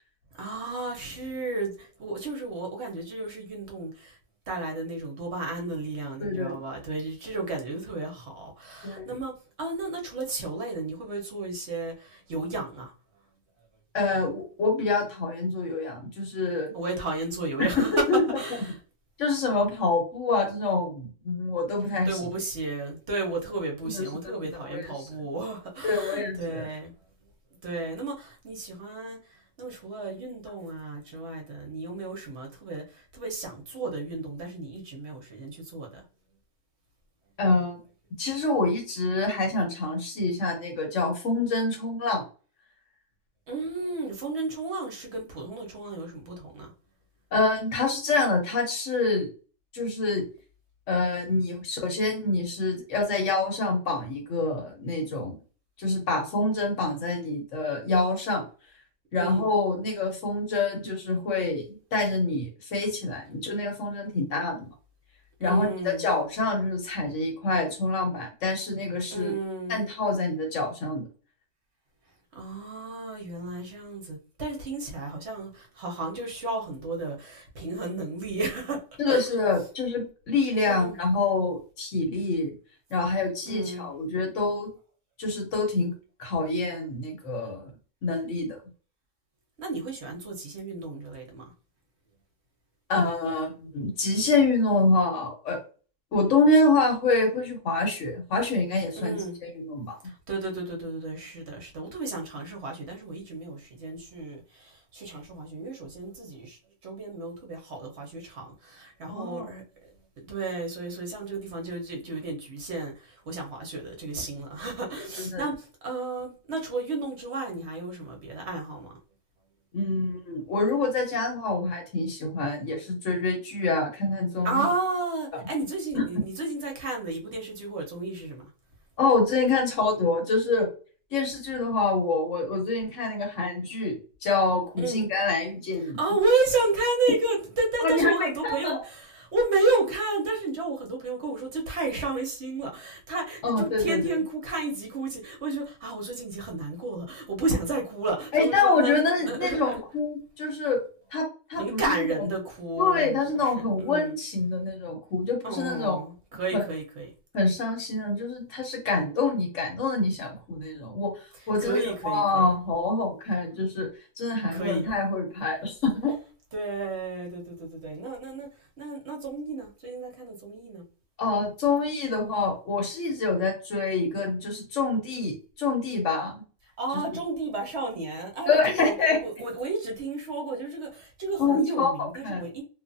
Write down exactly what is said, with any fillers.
啊，是我就是我，我感觉这就是运动带来的那种多巴胺的力量，你对对知道吧？对，这这种感觉就特别好。那对。么啊，那那除了球类的，你会不会做一些有氧啊？呃，我我比较讨厌做有氧，就是我也讨厌做有氧，就是什么跑步啊这种，嗯，我都不太对，我不行。行，对我特别不是行，我特的，是的，是的，别讨厌我也是。跑步。对，我也是。对对，那么你喜欢？那么除了运动啊之外的，你有没有什么特别特别想做的运动，但是你一直没有时间去做的？嗯，其实我一直还想尝试一下那个叫风筝冲浪。嗯，风筝冲浪是跟普通的冲浪有什么不同呢？嗯，它是这样的，它是就是呃，你首先你是要在腰上绑一个那种，就是把风筝绑在你的腰上，然嗯，后那个风筝就是会带着你飞起来，就那个风筝挺大的嘛。然后你的嗯脚上就是踩着一块冲浪板，但是那个是半嗯，套在你的脚上的。啊，原来这样子，但是听起来好像好好像就需要很多的平衡能力。这个是就是力量，然后体力，然后还有技巧，嗯，我觉得都就是都挺考验那个能力的。那你会喜欢做极限运动之类的吗？呃，极限运动的话，呃，我冬天的话会会去滑雪，滑雪应该也算极嗯，限运动吧。对对对对对对对，是的，是的，我特别想尝试滑雪，但是我一直没有时间去去尝试滑雪，因为首先自己是周边没有特别好的滑雪场，然后哦，呃对，所以所以像这个地方就就就有点局限我想滑雪的这个心了。那就是呃，那除了运动之外，你还有什么别的爱好吗？嗯，我如果在家的话，我还挺喜欢，也是追追剧啊，看看综艺。啊，哎，你最近你你最近在看的一部电视剧或者综艺是什么？哦，我最近看超多，就是电视剧的话，我我我最近看那个韩剧叫《苦尽嗯，甘来遇见你》。啊，我也想看那个，但但哦，但是我你还没很多朋友，看吗？我没有看，但是你知道我很多朋友跟我说这太伤心了，太哦，就对对对。天天哭，看一集哭一集，我就说啊，我最近已经很难过了，我不想再哭了。他哎，们说那但我觉得那那种哭，就是它它很不是那种，感人的对，哭，它是那种就是很温嗯情的那种哭，就不是那种哦，可以可很以可以很伤心的，就是它是感动你，感动的你想哭那种。我我真的觉得可以可以可哇，以好好看，就是真的韩国人可以，太会拍了。对对对对对对，那那那那那综艺呢？最近在看的综艺呢？呃，综艺的话，我是一直有在追一个，就是种地种地吧，就啊，是 种地吧少年，哎，这个我对，我我我一直听说过，就是这个这个很有超好名，但是我看。一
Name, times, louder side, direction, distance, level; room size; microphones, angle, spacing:
voice 1, 0.3-4.2 4.5-9.3 9.6-12.9 16.7-17.9 18.3-18.8 22.0-26.9 27.6-36.0 43.5-46.7 59.1-59.5 65.4-66.1 69.1-69.8 72.3-78.8 79.1-79.2 80.5-81.0 83.5-83.9 89.6-91.4 99.0-99.4 100.0-109.9 110.3-119.0 124.4-128.5 134.8-135.0 136.0-149.8 151.5-153.5 153.8-154.1 155.4-157.1 161.6-162.5 164.5-164.9 166.5-168.5 168.8-170.8 176.8-178.9 179.2-182.6, right 3 dB, 60° right, 1.1 m, -32 dB
voice 2, 6.2-6.5 8.8-9.1 13.9-16.7 17.6-18.2 19.2-22.2 23.8-24.9 25.8-26.7 37.4-37.8 38.2-42.2 47.3-49.3 49.7-50.2 50.9-55.4 55.8-58.4 59.1-64.7 65.4-69.3 69.7-71.1 79.0-82.5 82.9-84.7 85.2-85.9 86.2-87.7 88.0-88.6 92.9-95.6 96.1-99.2 99.4-100.0 109.1-109.5 115.2-115.5 119.7-124.7 125.9-126.2 129.0-130.7 131.1-136.0 137.8-138.8 143.4-144.1 148.3-150.8 151.1-152.3 152.8-156.0 156.5-156.6 157.3-161.1 161.5-163.9 164.2-166.1 171.2-176.4 178.5-179.2 181.4-182.5, left 3 dB, 70° left, 1.2 m, -26 dB
2.7 x 2.4 x 2.5 m
omnidirectional pair, 1.4 m